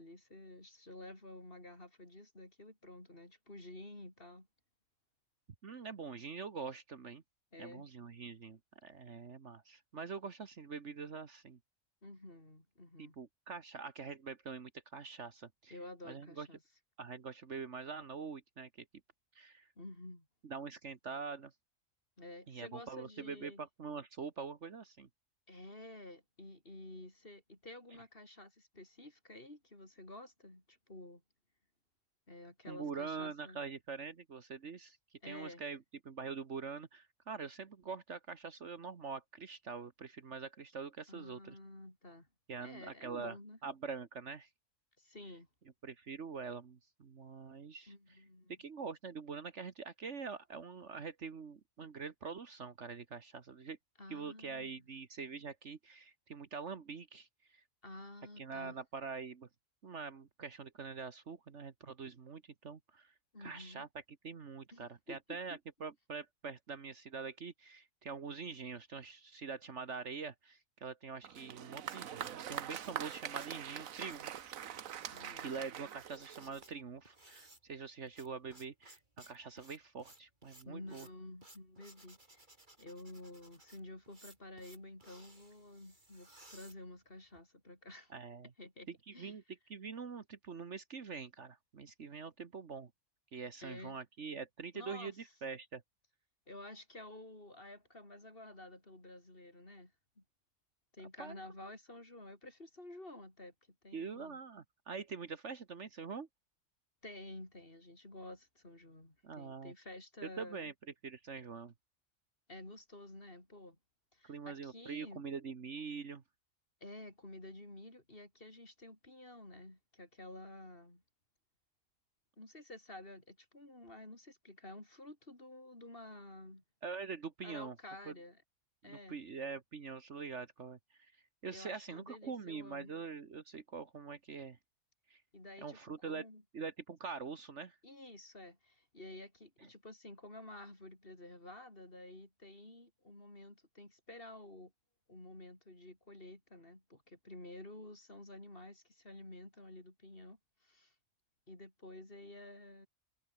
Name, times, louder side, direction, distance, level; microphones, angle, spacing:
voice 1, 0.0-4.5 7.5-7.9 12.0-13.2 15.7-16.6 19.8-20.3 22.2-23.7 25.5-31.2 32.3-33.7 35.2-35.6 41.1-42.3 42.6-43.6 45.0-45.5 47.9-48.5 54.0-54.7 57.8-58.8 63.3-63.9 64.7-65.6 75.1-75.6 80.6-82.5 82.8-88.1 88.6-89.3 93.6-94.0 94.7-95.1 96.5-100.2 100.9-103.5 103.8-104.4 107.0-110.7 112.5-113.8 114.1-115.2 116.8-121.0 122.4-126.6 127.4-128.4 128.8-129.2 131.5-133.0 135.3-135.8 136.0-136.4 137.8-144.7 145.1-150.9 151.5-152.9, left 1 dB, 40° left, 5.6 m, -51 dB
voice 2, 5.6-7.2 7.6-11.6 13.0-15.7 16.0-16.5 17.0-18.8 19.3-19.7 20.4-21.5 22.5-25.1 32.7-35.0 35.3-41.5 42.5-43.4 43.6-44.5 45.8-47.9 48.5-53.8 54.1-57.6 58.4-59.5 59.8-63.9 64.2-74.5 75.4-81.1 88.1-88.5 89.1-92.9 93.3-95.8 101.2-101.4 103.9-106.3 109.2-109.7 110.4-110.7 111.0-111.7 114.3-116.2 126.8-127.7 128.1-128.2 128.8-131.1 131.4-134.6 135.1-135.2 135.6-136.3 136.5-137.8, right 5 dB, 60° right, 1.7 m, -45 dB
Applause, 71.2-76.8, right 10 dB, 80° right, 1.4 m, -44 dB
sound 1, 71.8-87.4, right 2 dB, 35° right, 4.6 m, -61 dB
omnidirectional pair, 1.4 m